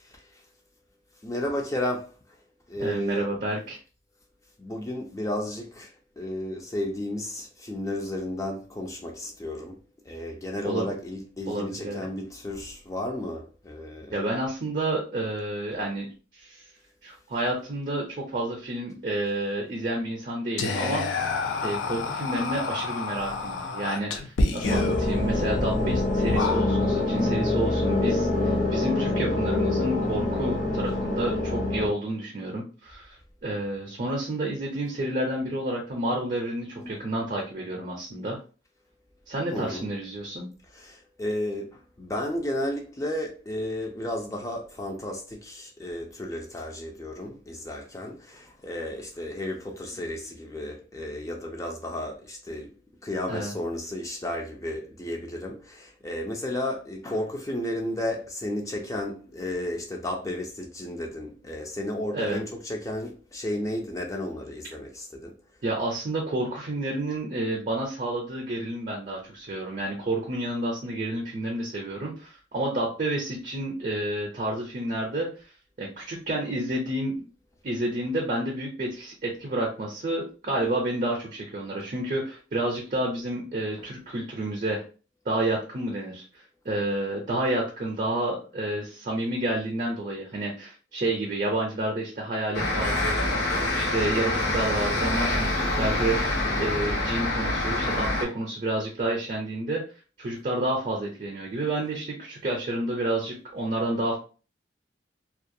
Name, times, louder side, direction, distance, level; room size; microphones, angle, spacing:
voice 1, 1.2-2.1 2.7-3.3 4.6-5.9 6.2-9.8 10.1-14.1 36.7-37.0 39.5-39.8 40.7-52.7 53.0-65.3, left 1 dB, 15° left, 0.4 m, -33 dB
voice 2, 2.8-3.8 10.6-10.9 11.5-12.1 14.1-16.7 17.0-21.3 21.6-33.2 33.4-38.4 39.3-40.5 53.3-53.5 62.1-62.4 65.6-75.5 75.8-77.1 77.6-84.8 85.3-99.8 100.2-104.2, right 1 dB, 45° right, 0.5 m, -30 dB
Whispering, 20.6-27.0, left 3 dB, 90° left, 0.4 m, -29 dB
sound 1, 24.6-31.9, left 2 dB, 45° left, 0.7 m, -25 dB
sound 2, 92.5-98.2, left 1 dB, 70° left, 0.9 m, -26 dB
2.3 x 2.1 x 2.6 m
head